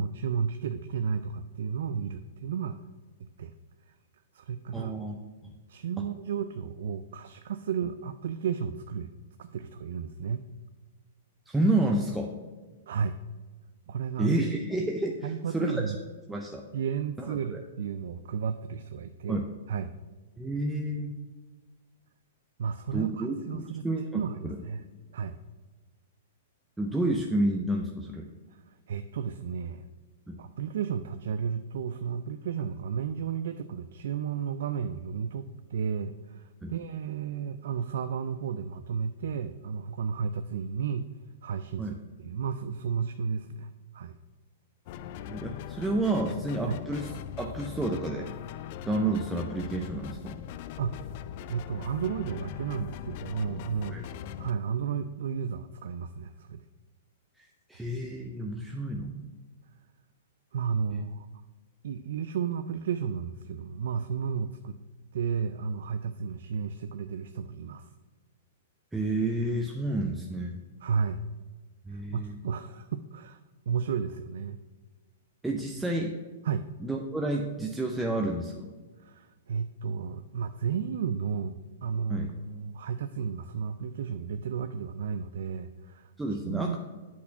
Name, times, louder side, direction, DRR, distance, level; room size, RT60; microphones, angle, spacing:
voice 1, 0.0-2.8 3.2-3.5 4.3-4.9 5.7-9.1 9.4-10.4 12.9-13.2 13.9-14.4 15.2-16.0 16.7-19.9 22.6-23.9 24.1-24.8 25.1-25.4 28.7-29.9 30.4-41.1 41.4-44.2 46.7-46.8 50.8-51.1 51.5-54.0 54.4-56.6 60.5-61.3 61.8-64.8 65.1-67.9 70.8-71.3 71.9-73.4 73.7-74.6 76.4-76.7 79.0-86.1 86.4-86.8, right 7 dB, 70° right, 9 dB, 0.4 m, -33 dB
voice 2, 4.7-5.2 6.0-6.1 11.5-12.3 14.2-15.8 16.3-16.6 17.3-17.6 19.3-19.5 20.4-21.1 22.9-24.6 26.8-28.3 30.3-30.4 36.6-36.7 41.8-42.0 45.3-47.1 47.4-48.3 48.8-50.4 53.9-54.0 57.4-59.2 60.9-61.0 68.9-70.6 71.9-72.4 75.4-76.2 76.8-78.7 82.1-82.3 86.2-86.8, right 2 dB, 5° right, 0 dB, 0.5 m, -30 dB
sound 1, 44.9-54.5, left 11 dB, 45° left, 0.3 m, -41 dB
8.4 x 4.2 x 5.6 m, 1.3 s
hypercardioid pair, 145°, 0 cm